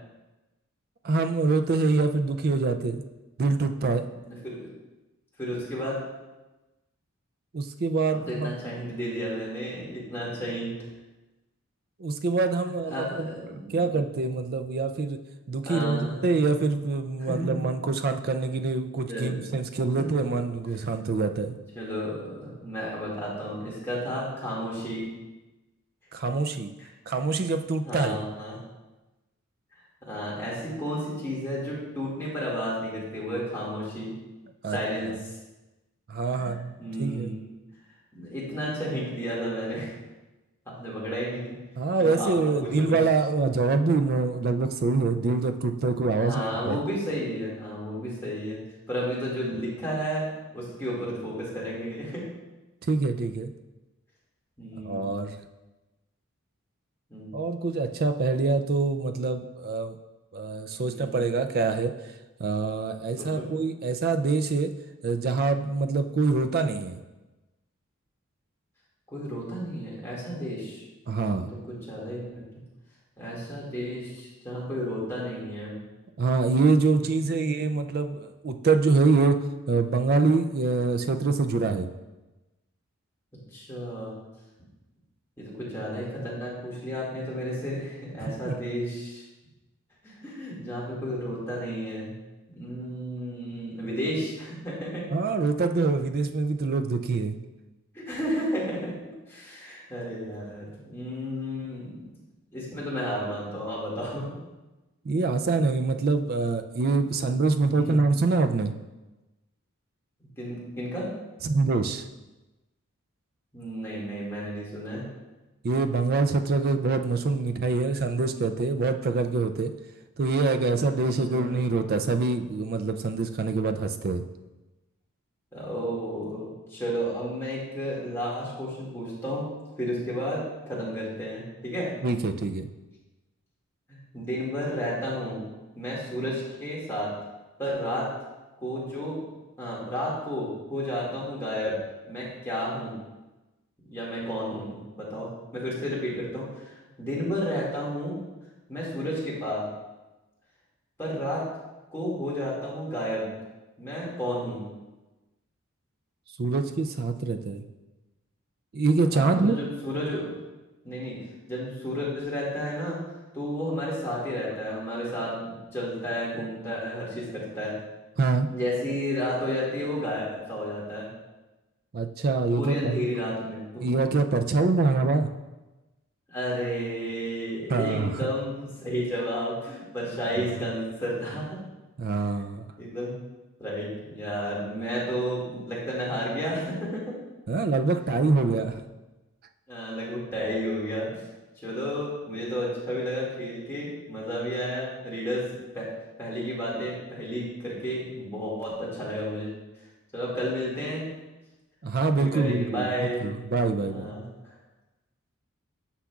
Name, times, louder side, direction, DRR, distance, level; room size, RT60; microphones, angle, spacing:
voice 1, 1.0-3.0 3.4-4.0 7.5-8.6 12.0-15.2 15.5-21.6 26.1-26.7 27.1-28.2 34.6-35.2 36.1-37.4 41.8-46.8 52.8-53.5 54.9-55.4 57.3-60.0 60.3-61.9 62.4-64.7 65.0-67.0 71.1-71.5 76.2-79.4 79.7-81.9 88.2-88.6 95.1-97.4 105.0-108.7 111.4-112.1 115.6-119.7 120.2-124.2 132.0-132.7 156.4-157.6 158.7-159.6 168.2-168.5 171.9-173.0 173.8-175.3 177.7-178.1 180.3-180.5 182.0-182.7 187.5-188.8 201.8-204.1, right 3 dB, 45° right, 8 dB, 0.4 m, -25 dB
voice 2, 4.3-4.7 5.4-6.0 8.3-10.7 12.8-14.1 15.7-16.5 17.2-17.6 19.1-19.4 21.8-25.0 27.8-28.5 30.1-34.1 34.7-35.1 36.3-36.5 36.8-37.5 38.1-39.9 40.7-41.6 42.0-42.3 42.6-42.9 46.2-48.6 48.9-52.2 54.6-55.0 57.1-57.3 60.8-61.2 63.2-63.5 69.1-70.8 71.4-72.4 73.2-75.8 76.9-77.3 83.5-84.2 85.4-89.2 90.0-92.1 92.5-95.1 97.9-98.9 99.3-102.0 102.5-104.2 107.8-108.0 110.4-111.1 113.5-115.0 120.8-120.9 121.3-121.5 125.5-129.5 129.8-131.9 133.9-135.4 135.8-137.1 137.6-138.1 138.6-139.2 139.6-141.8 142.1-143.0 143.8-148.1 148.7-149.6 151.0-151.4 151.9-153.3 153.8-154.6 159.0-160.3 160.8-161.2 161.5-163.0 163.3-167.7 168.5-171.1 172.6-173.9 174.6-174.7 176.3-181.6 182.8-183.1 183.6-187.2 189.7-191.2 191.6-195.5 195.7-195.9 196.2-199.5 200.1-201.1 202.2-203.3 203.8-204.2, equal, 10° left, -6 dB, 2.0 m, -32 dB
9.9 x 5.8 x 2.4 m, 1.1 s
head